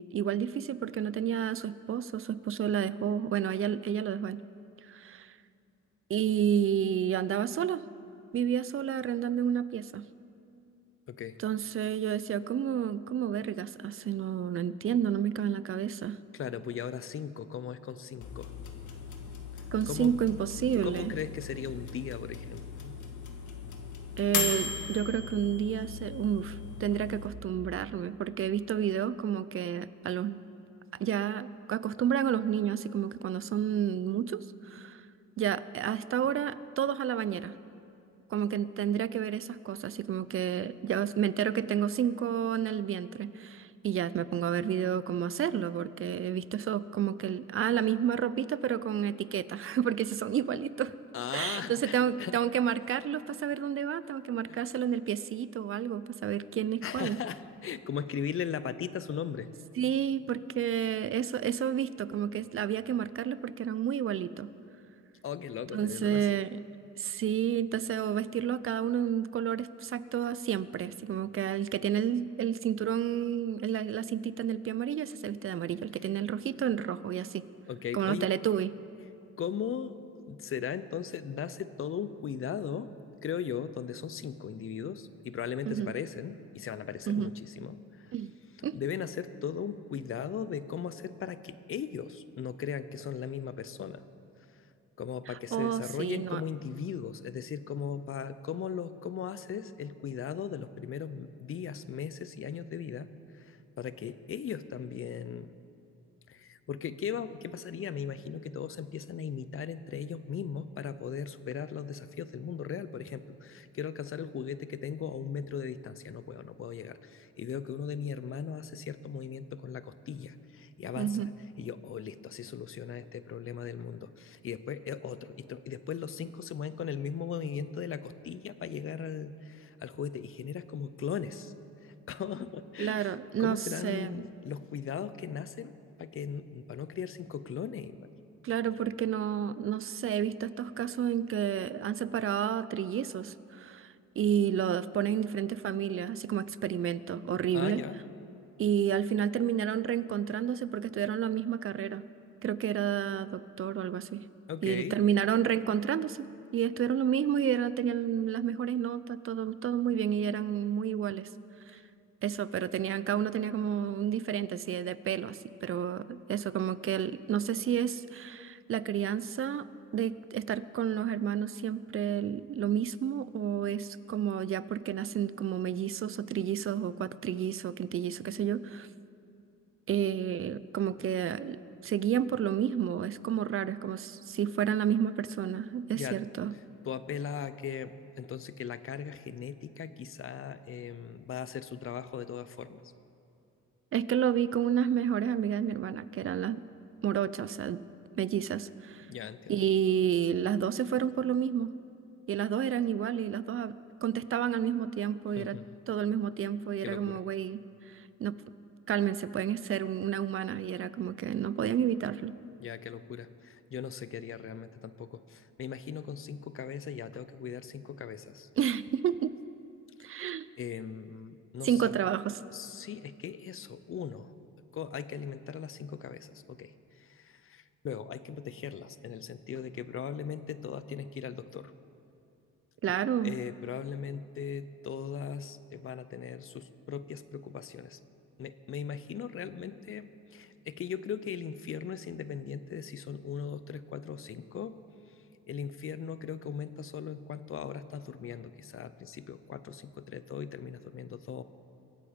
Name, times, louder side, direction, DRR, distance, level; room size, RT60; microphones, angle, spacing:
voice 1, 0.1-4.4 4.9-5.4 6.1-7.8 8.3-10.0 11.4-16.2 19.7-21.1 24.2-30.4 31.0-35.0 35.4-37.6 38.3-50.9 51.3-57.2 59.8-64.5 65.7-66.6 67.0-77.4 77.9-78.7 85.7-85.9 87.1-87.3 88.1-88.3 88.6-88.7 95.3-96.4 121.0-121.3 132.8-134.2 138.4-147.8 148.6-152.0 152.4-154.2 154.6-156.3 156.5-161.3 161.7-161.8 162.2-169.7 169.9-178.9 179.9-181.6 181.8-186.5 193.9-196.6 197.0-197.8 198.2-199.1 199.5-201.7 202.3-203.7 204.0-205.6 205.9-207.6 207.9-208.3 208.9-212.3 218.6-219.4 220.0-220.5 221.6-222.4 232.8-233.3, right 9 dB, 45° right, 17 dB, 0.5 m, -30 dB
voice 2, 11.1-11.4 16.3-18.5 19.9-20.1 20.8-23.0 51.1-52.3 54.5-54.6 56.8-59.5 65.2-66.4 77.7-78.3 79.4-80.0 80.3-82.9 83.2-88.1 88.7-94.0 95.0-103.1 103.3-105.5 106.3-121.3 121.6-131.5 131.8-133.1 133.4-135.7 136.0-138.1 147.5-148.0 154.5-155.0 185.9-186.2 186.8-192.8 199.1-199.5 205.4-205.6 206.8-207.2 212.6-218.5 220.6-221.9 222.5-224.3 224.7-231.7 233.2-238.0 238.4-244.8 245.5-251.4, left 8 dB, 45° left, 14 dB, 0.7 m, -38 dB
sound 1, 18.2-27.3, left 6 dB, 75° left, 1.6 m, -38 dB
23.0 x 8.5 x 5.2 m, 2.6 s
cardioid pair, 90°, 30 cm